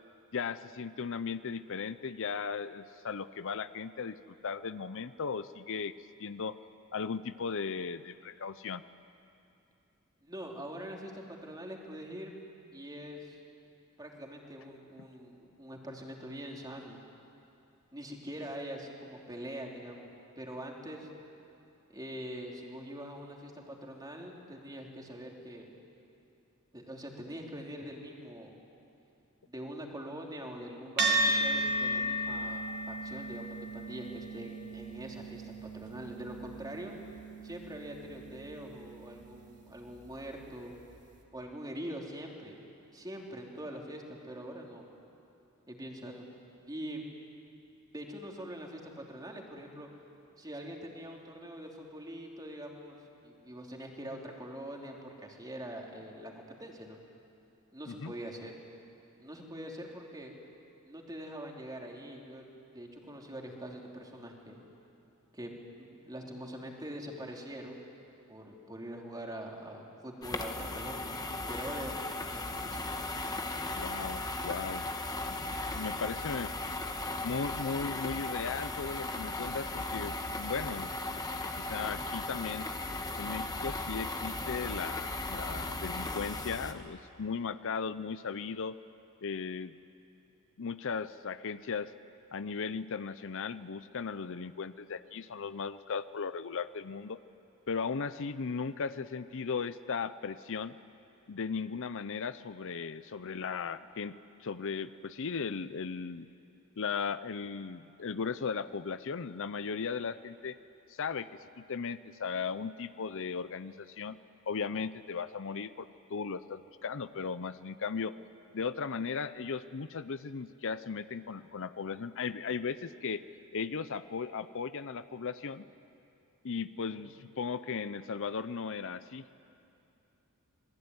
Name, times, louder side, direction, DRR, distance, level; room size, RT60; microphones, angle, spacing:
voice 1, 0.3-5.9 6.2-6.6 6.9-8.8 57.9-58.1 73.7-74.9 75.3-76.5 77.2-81.2 81.5-82.7 83.2-88.8 89.2-89.7 90.6-91.9 92.3-97.2 97.7-100.8 101.3-106.3 106.8-110.6 110.9-111.3 111.6-114.2 114.5-118.1 118.5-123.2 123.5-125.6 126.4-129.2, left 5 dB, 65° left, 14 dB, 0.6 m, -37 dB
voice 2, 10.2-12.3 12.7-13.3 14.0-17.0 17.9-21.1 21.9-25.7 26.7-28.6 29.5-36.9 37.4-40.8 41.3-42.6 42.9-44.8 45.7-46.3 46.7-47.1 47.9-49.9 50.4-57.0 57.7-58.5 59.2-60.3 60.8-62.4 62.7-64.6 65.3-65.5 65.8-67.8 68.3-71.1 71.5-72.9 127.0-127.1, equal, 20° right, 0 dB, 3.2 m, -43 dB
sound 1, 31.0-39.6, right 1 dB, 55° right, 3.1 m, -35 dB
sound 2, 70.2-86.7, left 2 dB, 20° left, 1.3 m, -37 dB
27.0 x 20.5 x 9.6 m, 2.7 s
head